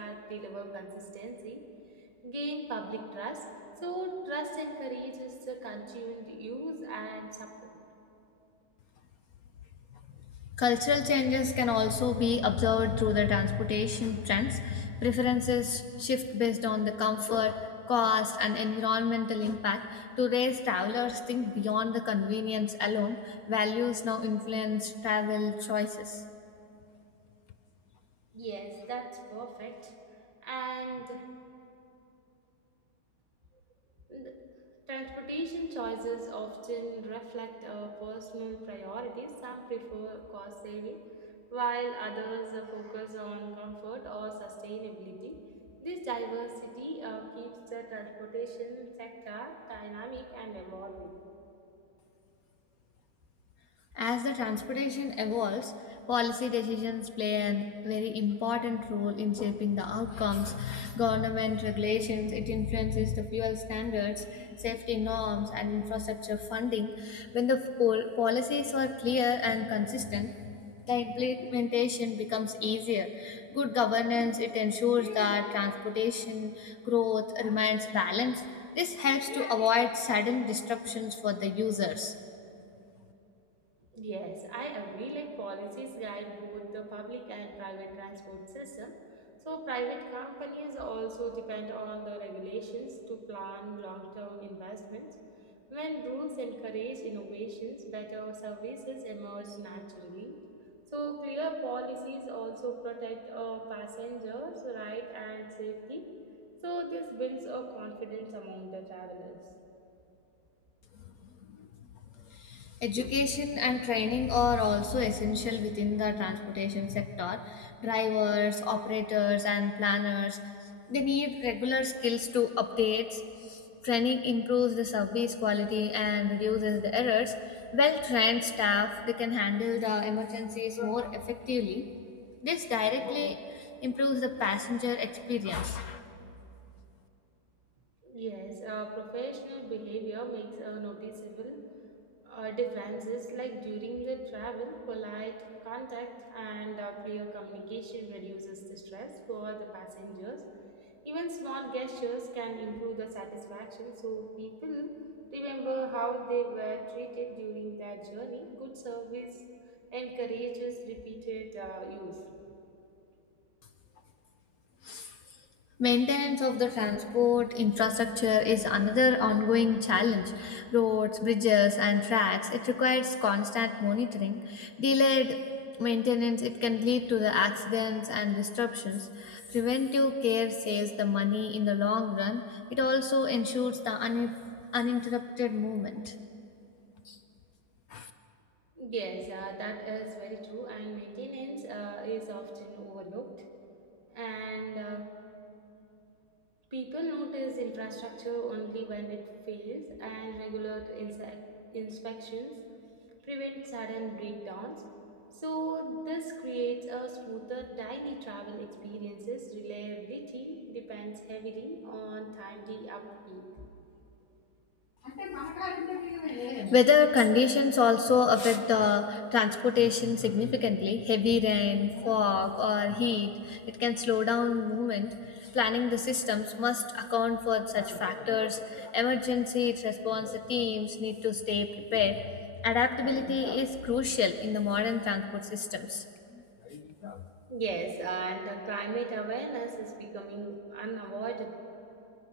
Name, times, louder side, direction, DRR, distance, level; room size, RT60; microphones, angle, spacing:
voice 1, 0.0-1.6 2.2-3.4 3.8-7.7 28.3-29.9 30.4-31.2 34.1-34.3 34.9-45.4 45.8-51.1 83.9-88.9 89.4-95.1 95.7-100.3 100.9-106.1 106.6-109.4 138.0-141.6 142.2-150.4 151.0-155.0 155.3-159.4 159.9-162.2 188.8-193.3 194.1-195.1 196.7-201.4 201.7-202.5 203.2-204.8 205.3-213.7 237.5-241.5, right 3 dB, 20° right, 3 dB, 1.4 m, -38 dB
voice 2, 10.6-17.6 17.9-26.2 53.9-70.3 70.9-82.1 111.6-111.7 112.3-131.8 132.4-136.0 164.8-165.1 165.8-175.4 175.8-184.3 184.7-186.1 187.1-187.2 187.9-188.1 215.0-232.3 232.6-236.0 236.3-237.2, left 6 dB, 70° left, 8 dB, 0.8 m, -29 dB
28.0 x 22.0 x 5.9 m, 2.9 s
omnidirectional pair, 2.4 m